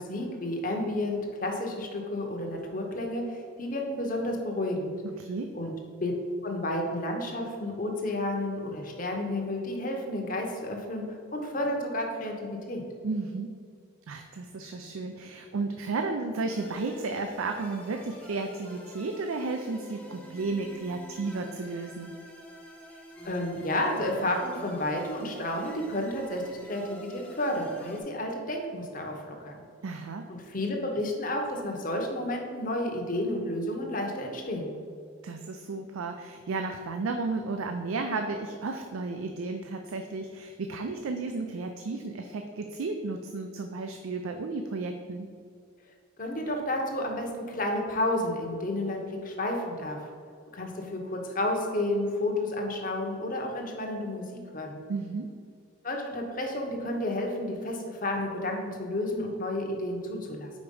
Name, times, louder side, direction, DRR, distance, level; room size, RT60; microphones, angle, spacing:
voice 1, 0.0-4.9 5.5-5.7 6.0-6.1 6.4-12.8 23.2-29.5 30.5-34.7 46.2-50.0 50.5-54.2 54.5-54.8 55.8-60.5, left 1 dB, 40° left, 2 dB, 0.9 m, -31 dB
voice 2, 5.2-5.5 13.0-13.5 14.1-22.1 29.8-30.3 35.2-45.3 54.9-55.3, right 3 dB, 90° right, 5 dB, 0.5 m, -33 dB
sound 1, 16.4-28.0, equal, 5° left, 0.6 m, -47 dB
5.1 x 4.5 x 5.3 m, 2.2 s
head